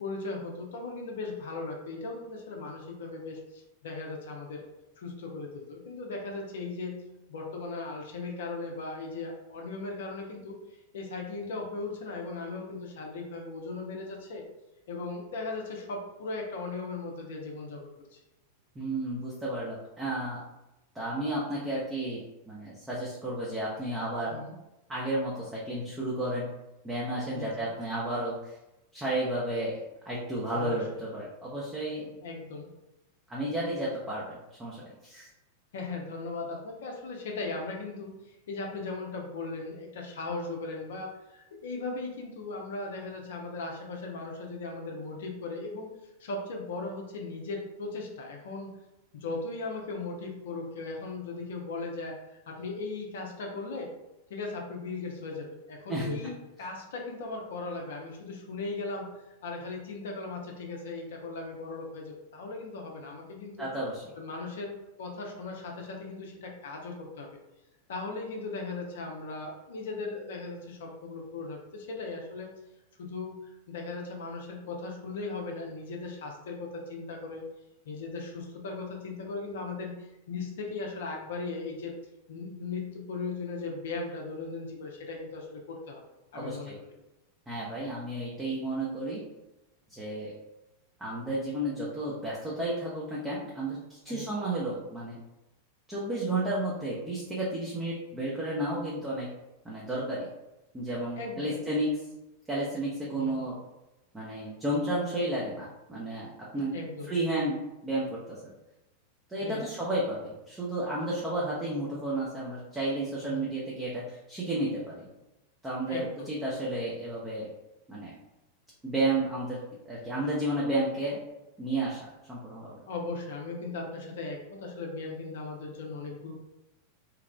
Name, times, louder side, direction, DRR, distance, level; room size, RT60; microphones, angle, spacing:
voice 1, 0.0-4.6 5.0-14.4 14.9-18.2 24.3-24.6 27.3-27.7 30.5-30.8 32.2-32.7 35.7-45.9 46.2-48.7 49.1-53.9 54.3-63.7 64.2-64.7 65.0-67.4 67.9-72.6 73.0-77.5 77.8-82.0 82.3-86.0 86.3-86.9 94.1-94.3 101.2-101.6 103.1-103.4 106.5-107.1 109.4-109.7 113.3-113.5 115.9-116.3 122.9-126.3, left 3 dB, 60° left, 0 dB, 0.6 m, -38 dB
voice 2, 18.7-20.4 20.9-22.2 22.5-24.3 24.9-26.5 26.8-28.6 28.9-29.8 30.0-32.1 33.3-35.3 55.9-56.1 63.6-64.0 86.3-86.8 87.5-89.2 89.9-90.3 91.0-95.2 95.9-99.3 99.6-100.3 100.7-101.9 102.5-103.6 104.1-106.3 106.5-106.7 107.1-108.4 109.3-115.1 115.6-117.5 117.9-118.1 118.8-119.6 119.8-121.2 121.6-122.8, right 1 dB, 10° right, -6 dB, 0.8 m, -32 dB
3.2 x 2.3 x 3.5 m, 0.97 s
figure-of-eight pair, 90°, 0 cm